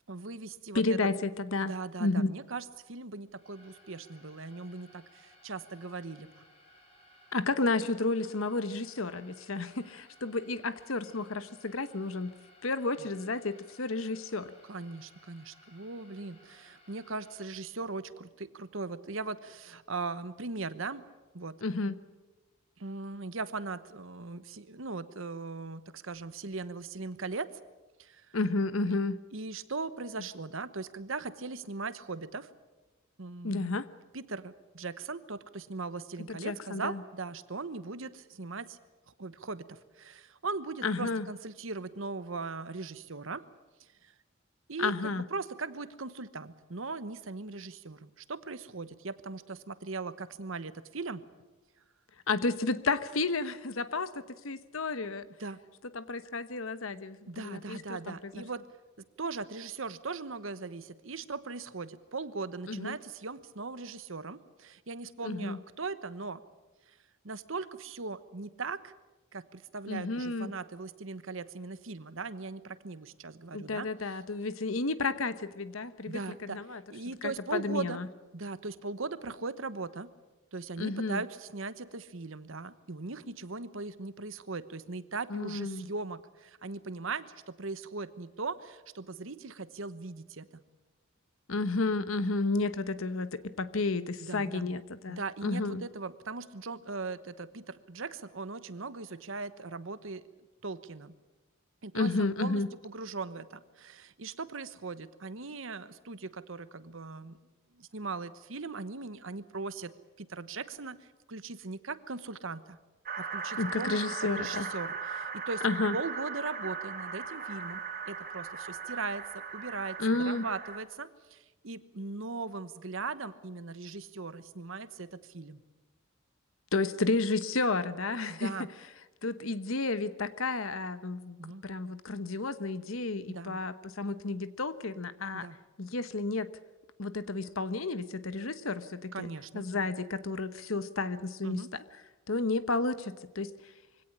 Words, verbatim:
Вывести вот этот Передать это, да. Да-да-да. Мгм. Мне кажется, фильм бы не такой бы успешный был, и о нём бы не так часто говорили бы. А как насчет роли самого режиссёра? Ведь, чтобы и актёр смог хорошо сыграть, нужен в первую очередь сзади это всё режиссёр. Конечно конечно. О, блин, мне кажется, режиссёр очень круты крутой. Вот я вот, а, пример, да, вот. Мгм. М, я фанат, э, все ну вот, э, так скажем, вселенной "Властелин колец". Мгм мгм. И что произошло, да? То есть когда хотели снимать "Хоббитов", м, Да. Питер Джексон, тот, кто снимал "Властелин Питер колец", Джексон, сказал, да. да, что он не будет снимать хоб "Хоббитов". Он будет просто Ага. консультировать нового режиссёра и как бы Ага. просто как будет консультант, но не самим режиссёром. Что происходит? Я потому что смотрела, как снимали этот фильм. А, то есть тебе так фильм запал, что ты всю историю, Да. что там происходило сзади, в Да-да, перенапишешь, что там да-да. И произошло. вот з тоже от режиссёра же тоже многое зависит. И что происходит? Полгода Мгм. начинаются съёмки с новым режиссёром. Я не вспомню, Мгм. кто это, но настолько всё не так, как представляют уже Мгм. фанаты "Властелин колец", именно фильма, да, не я не про книгу сейчас говорю, да. Да-да-да, а то ведь и не прокатит ведь, да? Привыкли к Да-да. одному, а тут И что-то то какая-то есть полгода, подмена. да, то есть полгода проходит работа. То есть они Мгм. пытаются снять это фильм, да, и у них ничего не поис не происходит. То есть на этапе уже М. съёмок они понимают, что происходит не то, чтобы зритель хотел видеть это. Мгм мгм. Нет вот этой вот эпопеи, этой саги Да-да. нету, да. Да, и нет вот Мгм. этого, потому что Джон э, это Питер Джексон, он очень много изучает работы Толкиена. И то есть Мгм он полностью мгм. погружен в это. И что происходит? Они, студия, которая как бы снимала этот фильм, они меня они просят Питера Джексона включиться не как консультанта, а включиться Как полностью как режиссёра, да. режиссёра. И то есть Ага. полгода работы над этим фильмом, это просто всё стирается, убирается, М. дорабатывается, и новым взглядом именно режиссёра снимается этот фильм. То есть режиссёр, да? Да. Тут идея ведь такая, а, в г Мгм. прям вот грандиозная идея и Да. по по самой книге Толкиена. А Да. если нет вот этого исполнения, ведь это режиссёр всё-таки Конечно. сзади, который всё ставит на свои места, Мгм. то не получится. То есть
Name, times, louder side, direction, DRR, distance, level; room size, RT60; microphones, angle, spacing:
voice 1, 0.1-1.0 1.6-6.3 13.0-13.1 14.7-21.0 21.3-21.6 22.8-27.5 28.0-28.4 28.9-29.0 29.3-32.5 33.2-33.8 34.1-38.8 39.1-43.4 44.0-44.1 44.7-51.2 55.4-55.6 57.3-58.7 59.2-66.4 66.9-67.0 67.2-68.9 69.3-73.9 76.1-76.6 76.9-78.0 78.3-80.1 80.5-90.6 94.2-94.7 95.1-100.3 100.6-101.1 101.8-107.4 107.7-109.9 110.2-112.8 113.2-114.0 114.3-115.6 115.9-125.6 128.3-128.7 131.4-131.6 133.3-133.6 135.3-135.6 139.1-139.7 141.4-141.7, right 3 dB, 70° right, 14 dB, 1.1 m, -39 dB
voice 2, 0.7-1.7 2.0-2.3 7.3-12.3 12.6-14.5 21.6-22.0 28.3-29.2 33.4-33.9 36.3-37.0 40.8-41.3 44.8-45.2 52.3-55.3 55.9-58.3 62.7-63.0 65.2-65.6 69.9-70.5 73.5-76.8 77.2-78.1 80.8-81.2 85.3-85.9 91.5-95.8 101.9-102.7 113.6-114.7 115.6-116.0 120.0-120.4 126.7-128.5 129.2-135.5 135.8-136.5 137.0-139.3 139.5-141.8 142.3-143.5, left 3 dB, 75° left, 14 dB, 1.1 m, -32 dB
sound 1, 3.3-17.4, left 1 dB, 30° left, 6.3 m, -60 dB
sound 2, 113.0-120.8, right 5 dB, 45° right, 2.6 m, -38 dB
23.5 x 17.0 x 9.9 m, 1.2 s
head